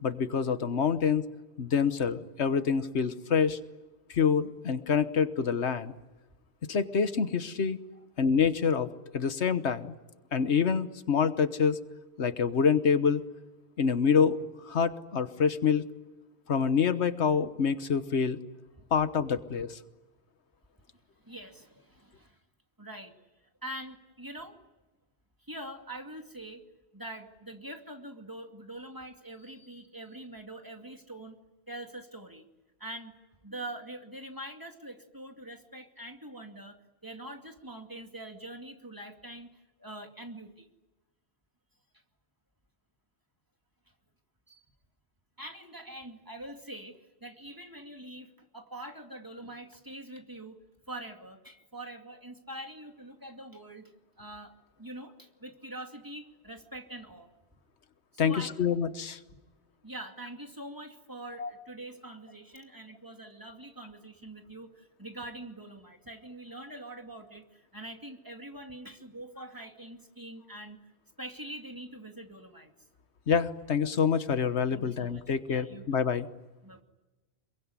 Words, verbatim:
but because of the mountains themselves, everything feels fresh, pure, and connected to the land. It's like tasting history and nature of, at the same time, and even small touches like a wooden table in a meadow hut or fresh milk from a nearby cow makes you feel part of that place. Yes, right. And you know, here I will say that the gift of the Do- Dolomites, every peak, every meadow, every stone tells a story. And the they remind us to explore, to respect, and to wonder. They are not just mountains; they are a journey through lifetime uh, and beauty. And in the end, I will say that even when you leave, a part of the Dolomite stays with you forever, forever, inspiring you to look at the world, uh, you know, with curiosity, respect, and awe. So Thank you I, so much. yeah, thank you so much for today's conversation, and it was a lovely conversation with you regarding Dolomites. I think we learned a lot about it, and I think everyone needs to go for hiking, skiing, and especially they need to visit Dolomites. Yeah, thank you so much for your Thank you valuable so time. much. Take Yeah, care. you Bye too. bye. Bye.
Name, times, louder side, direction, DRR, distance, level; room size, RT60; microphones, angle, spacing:
voice 1, 0.0-1.3 1.6-3.6 4.1-5.9 6.7-7.8 8.2-9.9 10.3-11.8 12.2-13.2 13.8-15.9 16.5-18.4 18.9-19.8 58.2-59.2 61.4-61.5 73.3-76.3, left 6 dB, 85° left, 11 dB, 1.4 m, -26 dB
voice 2, 21.2-22.4 22.8-23.3 23.6-24.6 25.4-26.6 26.9-31.4 31.7-32.5 32.8-33.1 33.4-40.7 44.5-44.6 45.4-50.6 50.9-53.9 54.2-57.3 58.2-58.5 59.8-70.8 71.2-72.7 74.7-76.0 76.6-76.8, right 1 dB, 20° right, 3 dB, 2.4 m, -44 dB
26.5 x 23.0 x 9.8 m, 1.1 s
omnidirectional pair, 1.1 m